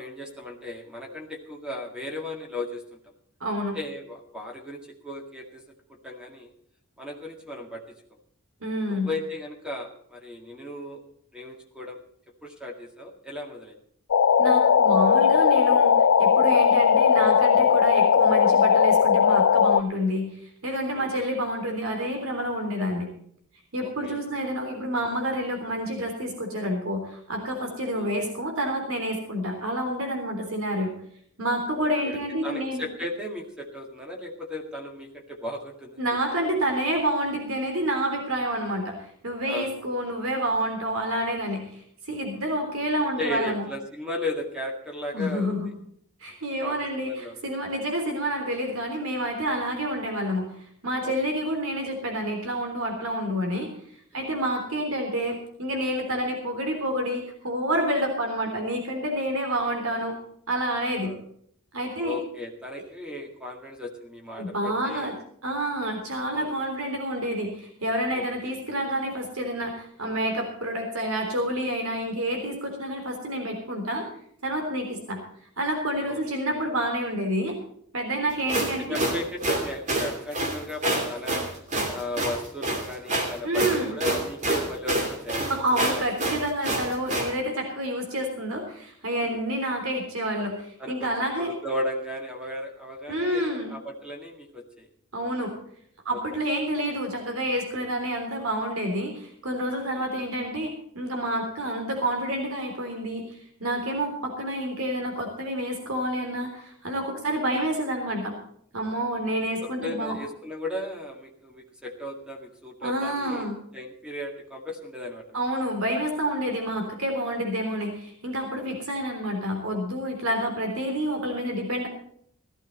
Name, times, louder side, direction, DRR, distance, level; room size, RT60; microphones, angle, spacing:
voice 1, 0.0-2.8 3.7-5.6 5.9-6.5 7.0-7.8 8.9-11.0 11.3-12.0 12.4-13.8 20.9-21.1 23.8-24.2 27.6-28.1 32.0-36.0 39.4-39.9 42.4-45.6 46.6-47.4 51.0-51.4 54.1-54.4 60.9-61.2 62.0-65.2 66.3-66.6 68.1-68.2 76.0-76.7 78.2-78.4 78.8-81.4 81.9-85.5 89.2-89.4 90.8-91.1 91.4-94.9 96.1-96.2 99.9-100.0 107.3-107.7 109.1-115.4 118.6-118.8, left 1 dB, 5° right, 1 dB, 1.9 m, -36 dB
voice 2, 3.4-3.8 8.6-9.1 14.4-20.3 20.6-23.1 23.7-30.9 31.4-32.8 36.0-39.0 39.2-43.6 45.1-45.7 46.2-50.5 50.8-53.7 54.1-60.2 60.5-61.1 61.7-62.2 64.4-65.1 65.4-74.1 74.4-75.2 75.6-77.6 77.9-79.1 83.4-83.9 85.5-91.5 93.1-93.7 95.1-95.5 96.1-103.2 103.6-108.4 108.7-110.2 112.8-113.6 115.3-121.9, equal, 75° right, 3 dB, 3.5 m, -28 dB
sound 1, 14.1-19.8, left 7 dB, 65° left, 0.4 m, -18 dB
sound 2, 78.3-87.3, right 2 dB, 35° right, 2.8 m, -27 dB
16.0 x 13.5 x 4.1 m, 0.65 s
head